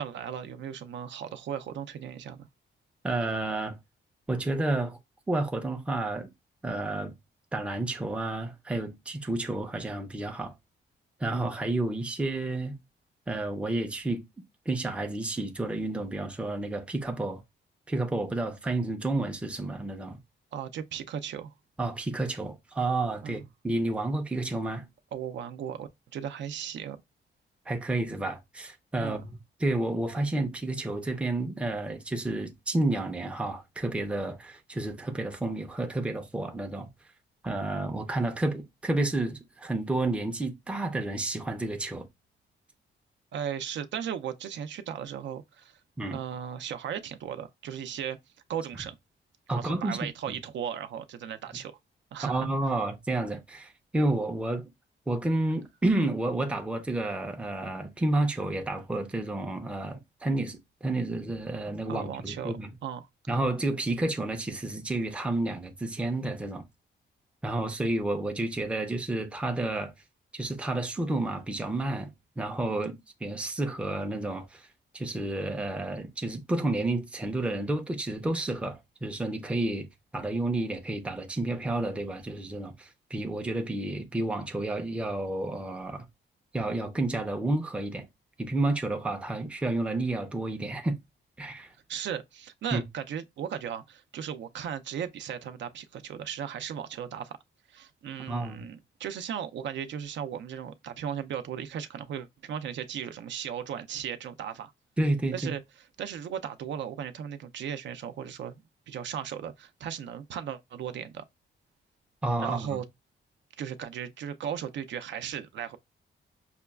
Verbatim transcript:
来了，有没有什么好的户外活动推荐一下呢？呃，我觉得户外活动的话，呃，打篮球啊，还有踢足球好像比较好。然后还有一些，呃，我也去跟小孩子一起做的运动，比方说那个 pickleball，pickleball 我不知道翻译成中文是什么那种。哦，就匹克球。哦，皮克球。哦，对，嗯，你你玩过皮克球吗？哦我玩过，我觉得还行。还可以是吧？呃，嗯，对，我我发现皮克球这边呃，就是近两年哈，特别的，就是特别的风靡和特别的火那种。呃，我看到特别特别是很多年纪大的人喜欢这个球。哎是，但是我之前去打的时候，嗯。嗯、小孩儿也挺多的，就是一些高中生，然哦，后他高中生。们把外套一脱，然后就在那儿打球。哦，这样子。因为我我我跟我我打过这个呃乒乓球，也打过这种呃 tennis tennis 是呃那个啊，网球，对吧？网球，嗯，然后这个皮克球呢，其实是介于他们两个之间的这种。然后所以我我就觉得就是它的就是它的速度嘛比较慢，然后比较适合那种就是呃就是不同年龄程度的人都都其实都适合，就是说你可以打得用力一点，可以打得轻飘飘的，对吧？就是这种比我觉得比比网球要要呃要要更加的温和一点，比乒乓球的话，它需要用的力要多一点。是。那嗯。感觉我感觉啊，就是我看职业比赛他们打匹克球的，实际上还是网球的打法。啊。嗯，就是像我感觉就是像我们这种打乒乓球比较多的，一开始可能会有乒乓球的一些技术，什么削、转、切这种打法。对对对。但是但是如果打多了，我感觉他们那种职业选手或者说比较上手的，他是能判断落点的。哦哦。然后就是感觉就是高手对决还是来回。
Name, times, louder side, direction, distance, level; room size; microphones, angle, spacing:
voice 1, 0.0-2.5 20.5-21.5 23.2-23.5 25.1-27.0 29.0-29.2 43.3-45.8 46.1-48.2 48.5-49.0 49.5-51.8 52.1-52.5 61.9-63.1 91.9-97.4 97.7-104.7 105.3-105.6 106.0-108.6 108.9-111.2 112.4-112.8 113.6-115.8, right 9 dB, 70° right, 0.4 m, -36 dB
voice 2, 3.0-3.8 4.3-5.0 5.3-6.3 6.6-7.1 7.5-10.5 11.2-12.8 13.3-14.3 14.7-17.4 17.9-20.2 21.8-24.9 27.7-36.9 37.4-42.1 46.0-46.2 49.5-50.0 50.3-50.4 52.2-54.7 55.1-62.7 63.3-66.6 67.4-69.9 70.3-74.7 74.9-79.9 80.1-86.0 86.5-88.1 88.4-91.0 91.4-91.7 92.7-92.8 98.3-98.7 105.0-105.5 112.2-112.8, right 2 dB, 5° right, 0.4 m, -30 dB
5.7 x 2.3 x 2.2 m
wide cardioid pair, 165°, 19 cm